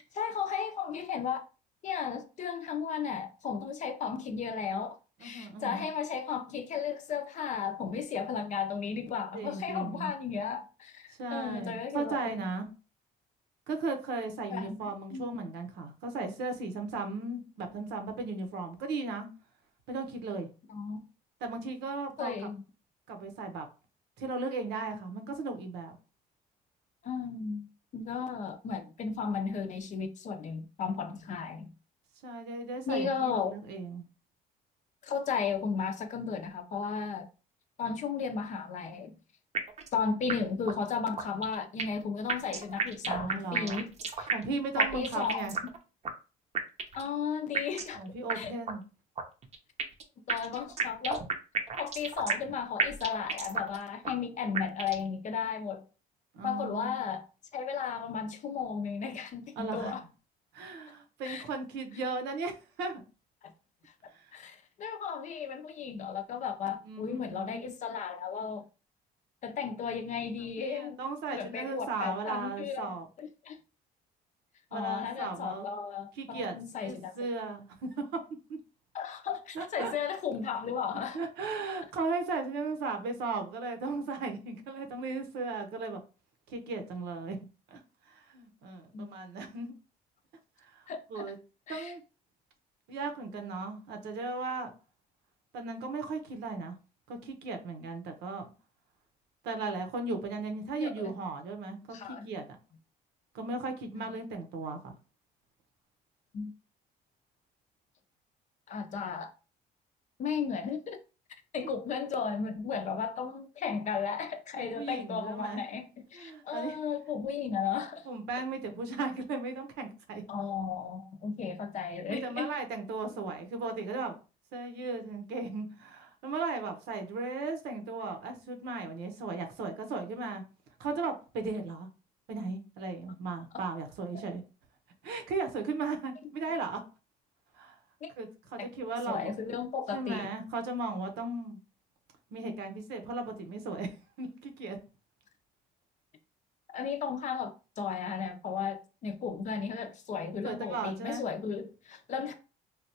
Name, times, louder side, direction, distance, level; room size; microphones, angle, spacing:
voice 1, 0.2-1.4 1.8-12.4 14.5-14.8 15.1-15.2 20.7-21.0 22.2-22.6 27.0-31.7 32.9-33.6 35.0-37.3 37.8-39.1 39.9-43.9 44.2-44.3 44.8-45.4 46.9-48.0 48.3-48.5 50.3-51.2 51.8-55.8 56.4-57.2 57.5-60.0 61.2-61.4 63.4-63.5 64.3-68.6 69.4-71.0 71.3-72.9 73.2-73.6 74.7-77.2 78.9-81.2 88.9-89.1 90.9-91.2 91.7-91.9 100.8-101.1 101.9-102.3 104.0-104.1 106.3-106.5 108.7-109.3 110.2-111.0 111.5-118.1 120.3-122.5 138.0-138.1 138.6-138.7 139.1-140.3 146.7-152.3, left 6 dB, 45° left, 0.5 m, -35 dB
voice 2, 5.2-5.8 9.3-10.1 11.2-12.7 13.7-19.3 19.9-20.5 21.4-22.3 23.1-23.7 24.2-26.0 32.2-34.1 43.1-43.9 44.3-45.6 47.9-48.8 56.3-57.0 59.6-59.9 60.5-63.0 64.1-64.3 66.8-67.6 70.6-73.1 74.7-75.7 76.2-78.2 79.3-80.0 81.1-86.0 86.5-87.4 87.7-87.8 88.1-89.8 90.6-91.4 91.7-92.0 92.9-94.7 95.5-96.8 97.1-98.5 99.4-102.4 103.3-104.9 111.6-111.7 114.6-115.6 116.1-116.8 118.1-120.2 122.1-124.1 124.5-130.4 130.8-131.9 132.3-134.4 135.0-136.8 137.5-137.8 138.2-139.3 139.9-141.6 142.3-143.9 144.2-144.8 150.4-151.3, right 3 dB, 85° right, 0.8 m, -36 dB
sound 1, 39.5-40.0 40.3-40.4 40.7-40.8 41.2-42.0 42.3-44.5 44.8-45.8 46.0-46.1 46.5-47.1 47.5-48.0 48.3-48.4 48.7-48.8 49.2-50.0 50.3-52.5 52.8-53.8 54.0-54.1 54.5-55.1, right 5 dB, 40° right, 0.6 m, -32 dB
3.3 x 2.3 x 2.7 m
cardioid pair, 110°, 17 cm